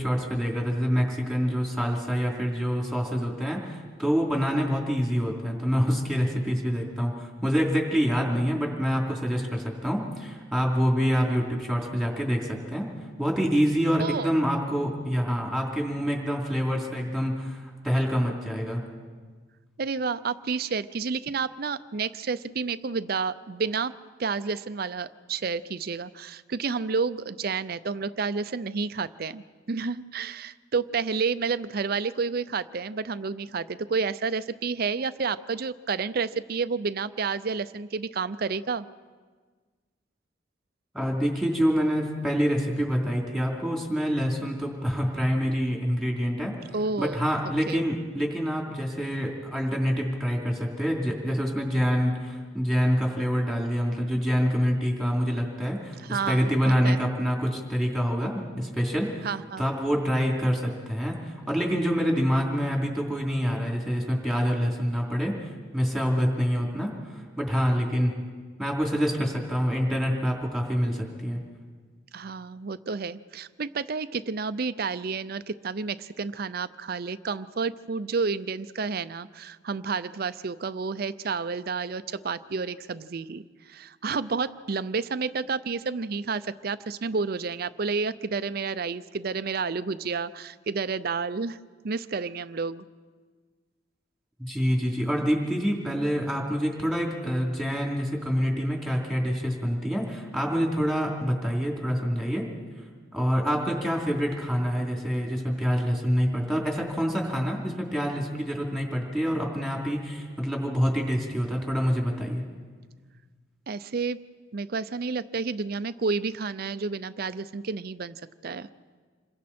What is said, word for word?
Shorts पे देखा था, जैसे मैक्सिकन जो साल्सा या फिर जो सॉसेज होते हैं तो वो बनाने बहुत ही ईजी होते हैं, तो मैं उसकी रेसिपीज़ भी देखता हूँ। मुझे एग्जैक्टली याद नहीं है बट मैं आपको सजेस्ट कर सकता हूँ, आप वो भी आप यूट्यूब शॉर्ट्स पे जाके देख सकते हैं। बहुत ही ईजी और एकदम आपको यहाँ आपके मुंह में एकदम फ्लेवर्स का एकदम तहलका मच जाएगा। अरे वाह! आप प्लीज़ शेयर कीजिए, लेकिन आप ना नेक्स्ट रेसिपी मेरे को विदा बिना प्याज़ लहसुन वाला शेयर कीजिएगा, क्योंकि हम लोग जैन हैं, तो हम लोग प्याज़ लहसुन नहीं खाते हैं। तो पहले मतलब घर वाले कोई-कोई खाते हैं, बट हम लोग नहीं खाते। तो कोई ऐसा रेसिपी है या फिर आपका जो करंट रेसिपी है, वो बिना प्याज़ या लहसुन के भी काम करेगा? अ, देखिए जो मैंने पहली रेसिपी बताई थी आपको उसमें लहसुन तो प्राइमरी इंग्रेडिएंट है, बट ओह! हाँ ओके। लेकिन लेकिन आप जैसे अल्टरनेटिव ट्राई कर सकते हैं, ज- जैसे उसमें जैन जैन का फ्लेवर डाल दिया, मतलब जो जैन कम्युनिटी का मुझे लगता है हाँ, स्पेगेटी होता बनाने का है। अपना कुछ तरीका होगा स्पेशल, हाँ, तो हाँ। आप वो ट्राई कर सकते हैं। और लेकिन जो मेरे दिमाग में अभी तो कोई नहीं आ रहा है जैसे जिसमें प्याज और लहसुन ना पड़े, मैं इससे अवगत नहीं है उतना, बट हाँ लेकिन मैं आपको सजेस्ट कर सकता हूँ, इंटरनेट पे आपको काफ़ी मिल सकती है। हाँ, वो तो है। बट पता है, कितना भी इटालियन और कितना भी मेक्सिकन खाना आप खा ले, कंफर्ट फूड जो इंडियंस का है ना, हम भारतवासियों का, वो है चावल दाल और चपाती और एक सब्जी ही। आप बहुत लंबे समय तक आप ये सब नहीं खा सकते, आप सच में बोर हो जाएंगे, आपको लगेगा किधर है मेरा राइस, किधर है मेरा आलू भुजिया, किधर है दाल। मिस करेंगे हम लोग। जी जी जी। और दीप्ति जी पहले आप मुझे थोड़ा एक अ, जैन जैसे कम्युनिटी में क्या क्या डिशेस बनती हैं आप मुझे थोड़ा बताइए, थोड़ा समझाइए। और आपका क्या फेवरेट खाना है जैसे जिसमें प्याज लहसुन नहीं पड़ता, और ऐसा कौन सा खाना जिसमें प्याज लहसुन की ज़रूरत नहीं पड़ती है और अपने आप ही मतलब वो बहुत ही टेस्टी होता है, थोड़ा मुझे बताइए। ऐसे मेरे को ऐसा नहीं लगता है कि दुनिया में कोई भी खाना है जो बिना प्याज लहसुन के नहीं बन सकता है।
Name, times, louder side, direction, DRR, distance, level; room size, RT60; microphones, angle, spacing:
voice 1, 0.0-12.9 13.2-18.8 40.9-59.3 59.6-68.1 68.6-71.4 94.4-102.5 103.1-112.4, equal, ahead, -1 dB, 3.2 m, -26 dB
voice 2, 14.0-14.4 19.8-23.9 24.2-38.9 46.7-47.3 47.7-47.8 56.0-57.0 59.2-59.6 72.1-91.6 91.8-92.8 113.7-114.2 114.5-118.7, right 4 dB, 50° right, 14 dB, 0.5 m, -30 dB
27.5 x 22.0 x 4.3 m, 1.5 s
head